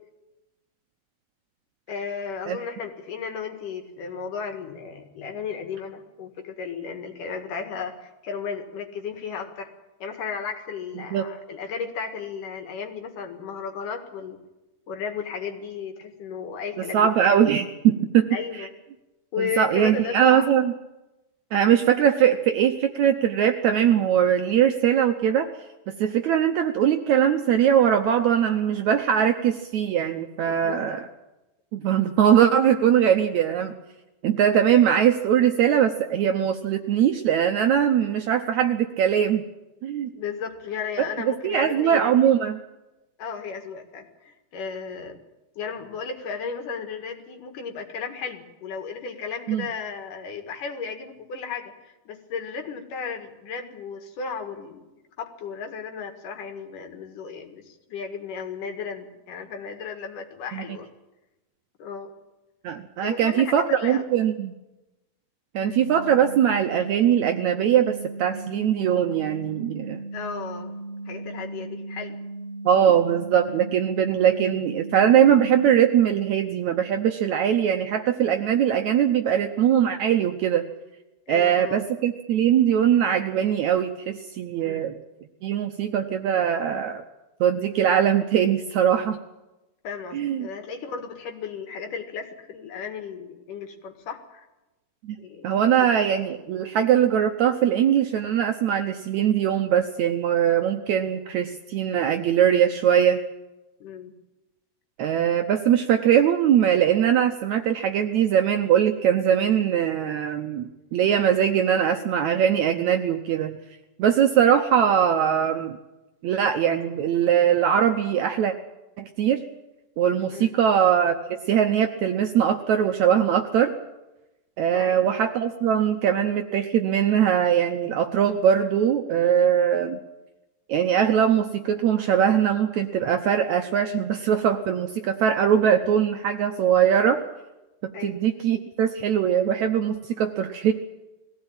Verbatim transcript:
آه، اظن احنا متفقين انا وانتي في موضوع ال- الاغاني القديمه ده، وفكره ال- ان الكلمات بتاعتها كانوا مر- مركزين فيها اكتر. يعني مثلا على عكس ال- بالظبط. الاغاني بتاعت ال- الايام دي، مثلا المهرجانات وال والراب والحاجات دي، تحس انه اي ده كلام صعب بيتقال. قوي. ايوه. بالظبط، وكمان يعني انا الايقاع. مثلا انا مش فاكره في, في ايه فكره الراب. تمام، هو ليه رساله وكده، بس الفكره ان انت بتقولي الكلام سريع ورا بعضه، انا مش بلحق اركز فيه يعني. ف بالظبط. فالموضوع بيكون غريب يعني. انت تمام عايز تقول رساله، بس هي ما وصلتنيش لان انا مش عارفه احدد الكلام. بالظبط، يعني بس انا بس ممكن هي اذواق يعجبني. عموما. اه، هي اذواق فعلا. آه يعني بقول لك في اغاني مثلا الراب دي ممكن يبقى الكلام حلو، ولو قريت الكلام كده مم. يبقى حلو ويعجبك وكل حاجه. بس الريتم بتاع الراب والسرعه والخبط والرزع ده، ما بصراحه يعني ما ده مش ذوقي، يعني مش بيعجبني قوي، نادرا يعني، فنادرا لما تبقى حلوه. اه. انا كان وبحب في الحاجات فتره الرايقه اكتر. ممكن كان في فتره بسمع الاغاني الاجنبيه بس بتاع سيلين ديون يعني. اه، الحاجات الهاديه دي حلو. اه بالظبط، لكن بن لكن فانا دايما بحب الريتم الهادي، ما بحبش العالي يعني. حتى في الاجنبي الاجانب بيبقى رتمهم عالي وكده. ايوه آه فاهمك. بس كانت سيلين ديون عجباني قوي، تحسي آه، في موسيقى كده توديكي العالم تاني الصراحة. فاهمه قصدك. هتلاقيكي برضو بتحب الحاجات الكلاسيك في الاغاني الانجليش برضو، صح؟ هو انا يعني الحاجة اللي جربتها في الانجليش ان انا اسمع لسيلين ديون بس، يعني م- ممكن كريستينا اجيلوريا شوية. مم. آه بس مش فاكراهم لان انا سمعت الحاجات دي زمان، بقولك كان زمان آه ليا مزاج ان انا اسمع اغاني اجنبي وكده. بس الصراحة آه لا يعني ال- العربي احلى كتير، مم. والموسيقى تحسيها ان هي بتلمسنا اكتر وشبهنا اكتر. ده آه حقيقي. وحتى اصلا كمان متاخد منها يعني الاتراك برضو. آه يعني اغلب موسيقتهم شبهنا، ممكن تبقى فارقة شوية عشان بس بفهم في الموسيقى، فارقة ربع تون حاجة صغيرة، ايوه. فبتديكي احساس حلو يعني. بحب الموسيقى التركية.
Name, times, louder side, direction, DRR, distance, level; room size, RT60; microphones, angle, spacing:
voice 1, 1.9-9.7 10.0-14.4 14.9-17.4 18.3-18.7 19.3-20.5 30.5-31.0 40.1-42.1 43.2-45.2 45.6-54.9 55.2-60.9 61.8-62.1 63.0-64.0 65.6-65.8 70.1-70.7 71.1-72.2 81.3-81.8 84.6-84.8 89.8-94.5 95.2-95.5 95.8-95.9 103.8-104.1 120.3-120.5 124.7-125.1 137.9-138.2, left 5 dB, 65° left, 5 dB, 3.3 m, -34 dB
voice 2, 16.8-18.3 18.6-18.7 19.4-20.7 21.5-25.5 26.0-31.0 31.7-33.8 34.2-39.4 39.8-40.1 41.2-42.6 49.5-49.7 60.5-60.6 62.6-64.5 65.5-70.0 72.7-80.6 81.3-85.0 85.4-87.0 87.4-89.2 90.1-90.5 95.0-95.2 95.4-103.2 105.0-113.6 114.0-115.8 116.2-118.5 119.0-119.4 120.0-121.1 121.5-123.7 124.6-130.0 130.7-137.2 138.0-140.7, right 9 dB, 70° right, 6 dB, 1.8 m, -21 dB
sound 1, 65.6-75.6, right 2 dB, 25° right, 1.6 m, -37 dB
20.5 x 16.0 x 8.8 m, 1.0 s
omnidirectional pair, 4.1 m